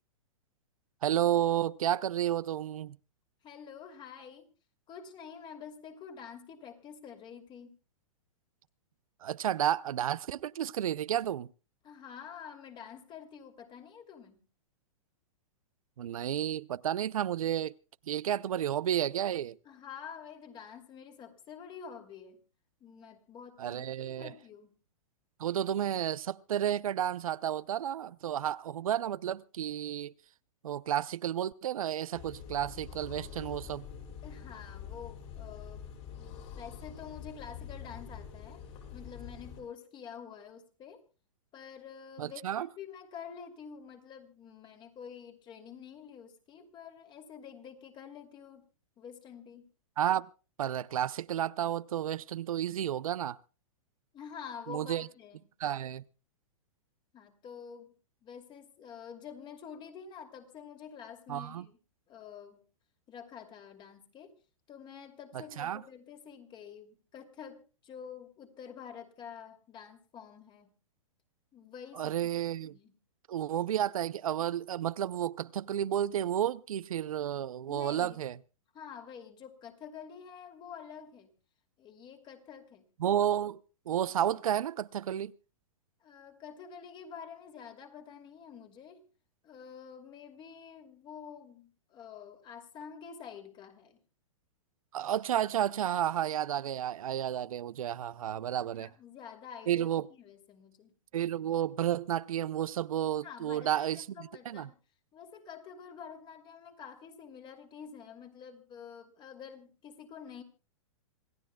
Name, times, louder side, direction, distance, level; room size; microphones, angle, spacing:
voice 1, 1.0-3.0 9.2-11.5 16.0-17.7 18.1-19.6 23.6-24.3 25.4-30.1 30.6-33.8 42.2-42.7 50.0-50.3 50.6-53.4 54.7-55.1 55.6-56.0 61.3-61.6 65.6-65.8 71.9-72.8 73.3-78.4 83.0-83.6 83.9-85.3 94.9-98.9 99.7-100.1 101.1-104.1 104.5-104.7, right 10 dB, 80° right, 0.6 m, -31 dB
voice 2, 3.4-4.5 4.9-7.8 11.8-14.4 19.6-22.4 22.8-24.7 34.2-35.9 36.2-38.6 38.9-41.1 41.5-48.6 49.0-49.7 54.1-55.4 57.1-57.9 58.2-61.8 62.1-62.6 63.1-64.4 64.7-70.7 71.5-72.2 72.5-72.9 77.7-78.2 78.7-81.3 81.8-82.8 86.0-89.1 89.4-94.0 98.8-99.9 100.2-100.9 103.2-104.8 105.1-110.4, left 7 dB, 25° left, 2.7 m, -48 dB
sound 1, 32.1-39.6, left 7 dB, 50° left, 7.4 m, -45 dB
27.0 x 15.5 x 2.3 m
hypercardioid pair, 135°, 18 cm